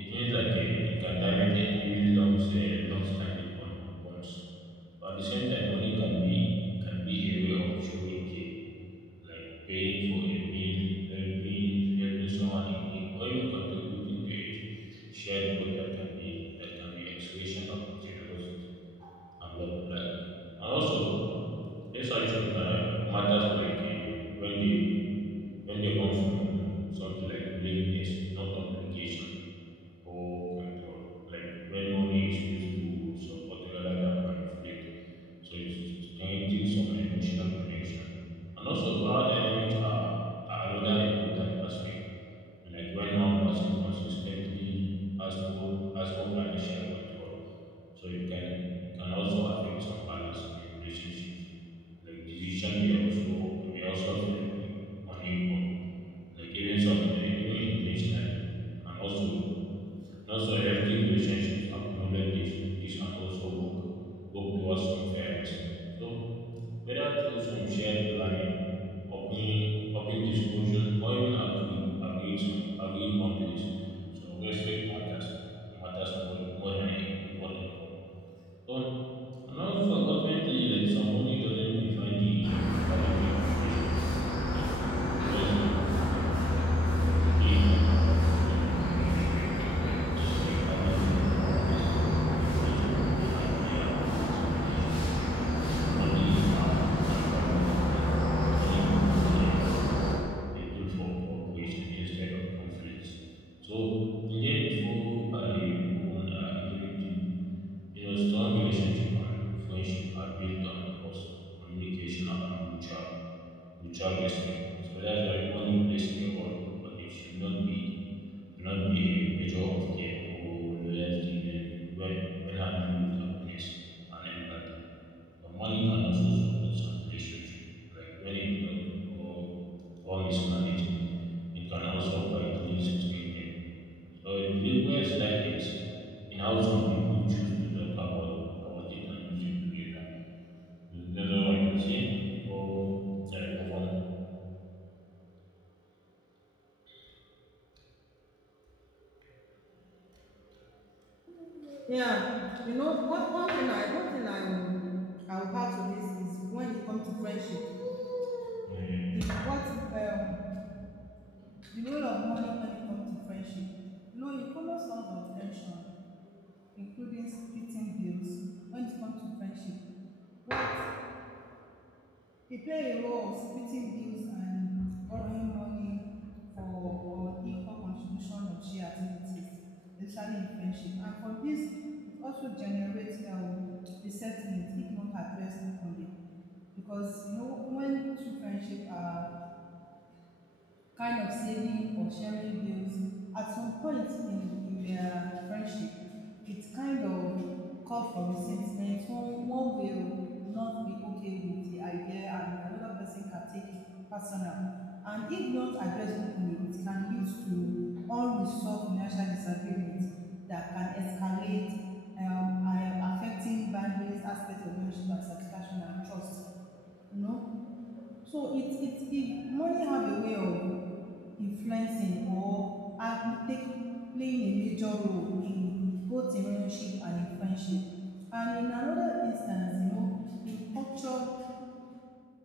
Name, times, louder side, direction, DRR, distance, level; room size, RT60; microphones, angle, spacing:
voice 1, 0.0-4.5 5.0-8.6 9.2-14.6 14.9-18.6 19.0-19.1 19.4-20.2 20.6-21.3 21.9-25.1 25.7-29.3 30.0-31.0 31.3-34.8 35.4-38.0 38.6-40.2 40.5-42.0 42.6-47.4 48.0-48.7 49.0-51.4 52.0-54.7 55.1-55.7 56.3-58.4 58.8-59.5 60.3-63.8 64.3-66.4 66.8-68.7 69.1-73.9 74.2-75.3 75.7-77.9 78.7-79.0 79.4-84.1 84.4-85.8 86.1-86.7 87.0-89.4 90.2-95.0 95.8-98.1 98.4-99.7 100.5-103.1 103.6-107.4 107.9-109.4 109.7-111.3 111.6-113.1 113.8-117.9 118.6-123.8 124.1-124.7 125.4-127.6 127.9-129.5 130.0-133.6 134.2-135.8 136.3-140.1 140.9-144.0 146.9-147.0 150.5-150.6 158.7-159.4 161.4-161.5, right 1 dB, 25° right, -5 dB, 4.3 m, -32 dB
sound 1, 82.4-100.1, left 1 dB, 25° left, 4.6 m, -27 dB
voice 2, 151.3-152.3 152.6-154.9 155.3-158.8 159.1-160.4 161.7-163.7 164.1-165.8 166.8-168.4 168.7-169.8 170.5-171.0 172.5-176.0 176.6-179.4 180.0-181.7 182.2-183.6 184.0-185.5 185.8-186.1 186.8-189.2 191.0-193.0 193.3-195.9 196.4-197.4 197.8-200.2 200.5-203.8 204.1-204.6 205.0-210.1 210.5-211.7 212.2-216.4 216.7-216.8 217.1-220.7 221.4-222.7 223.0-223.8 224.1-227.8 228.3-230.1 230.4-231.5, equal, 5° right, -6 dB, 1.5 m, -35 dB
18.5 x 8.8 x 7.6 m, 2.7 s
head